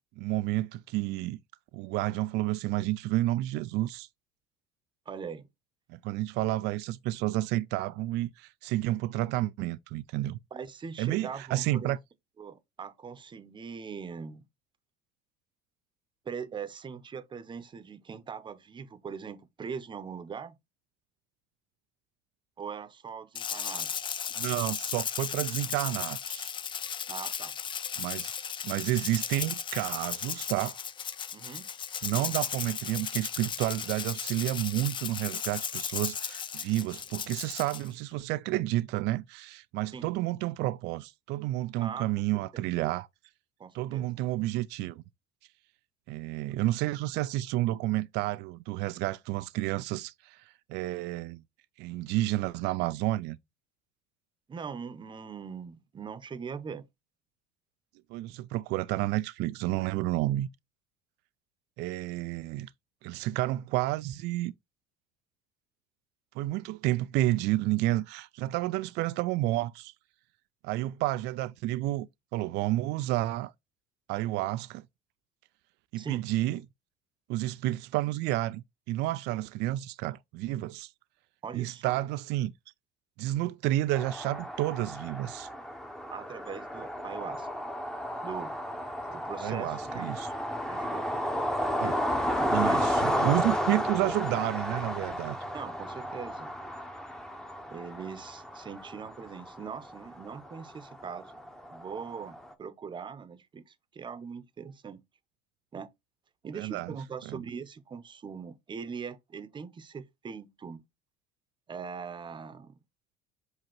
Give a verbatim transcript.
um momento que o guardião falou assim, mas a gente veio em nome de Jesus. Olha aí. É, quando a gente falava isso, as pessoas aceitavam e seguiam para o tratamento, entendeu? Mas vocês É meio chegavam, assim, por para exemplo, a conseguir pre- é, sentir a presença de quem estava vivo, por exemplo, preso em algum lugar? Ou era só o desencarnado? não, só foi para desencarnar. Ah, tá. Mas, mas existem casos, tá? Uhum. Não da apometria, porque a espiritualidade auxilia muito no resgate de pessoas vivas, porque você sabe, não sei se você acredita, né? Mas Sim. todo mundo tem um propósito, todo mundo tem um Ah, com caminho a certeza. trilhar, Com todo certeza. mundo tem um objetivo. É, eu não sei se você assistiu um documentário do resgate de umas crianças é, indígenas na Amazônia. Não, não, não, não cheguei a ver. Depois você procura, tá na Netflix, eu não lembro o nome. É, eles ficaram quase. Foi muito tempo perdido, ninguém. Já estava dando esperança, estavam mortos. Aí o pajé da tribo falou: vamos usar a ayahuasca e Sim. pedir os espíritos para nos guiarem. E não acharam as crianças, cara, vivas. Em Olha só, estado assim, desnutridas, já acharam todas vivas. através do ayahuasca, do, do Da processo. ayahuasca, isso. Isso. Os espíritos ajudaram, né, na verdade. Não, com certeza. Eles sentiram a presença. Nossa, não, não conhecia esse caso. Vou procurar na Netflix porque é algo muito interessante, né? E deixa eu te Verdade. perguntar é. sobre esse consumo. Ele é, ele tem que ser feito é,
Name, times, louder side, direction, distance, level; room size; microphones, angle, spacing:
voice 1, 0.2-1.4 1.7-4.1 5.9-10.4 11.0-12.0 24.4-26.5 28.0-30.8 32.0-43.1 43.7-45.0 46.1-51.4 51.8-53.4 58.1-60.5 61.8-62.7 63.0-64.5 66.4-69.9 70.6-73.5 74.1-74.8 75.9-76.6 77.3-80.9 81.5-82.5 83.2-85.5 89.4-90.3 91.8-91.9 92.5-95.4 106.5-106.9 107.3-107.4, right 16 dB, 60° right, 0.4 m, -30 dB
voice 2, 5.1-5.5 10.5-12.0 12.4-14.4 16.2-20.5 22.6-23.9 27.1-27.6 31.3-31.7 39.9-40.0 41.8-42.2 43.6-44.2 54.5-56.8 75.9-76.2 81.4-82.0 86.1-87.5 88.2-88.6 89.1-90.1 90.7-91.1 92.3-93.0 95.5-96.5 97.7-101.4 101.7-105.0 105.7-105.9 106.4-110.8 111.7-112.8, right 6 dB, 25° right, 0.8 m, -41 dB
Rattle (instrument), 23.3-37.9, left 7 dB, 25° left, 0.4 m, -35 dB
sound 1, 83.9-102.5, equal, 5° left, 0.9 m, -33 dB
7.8 x 2.8 x 4.4 m
cardioid pair, 120°, 19 cm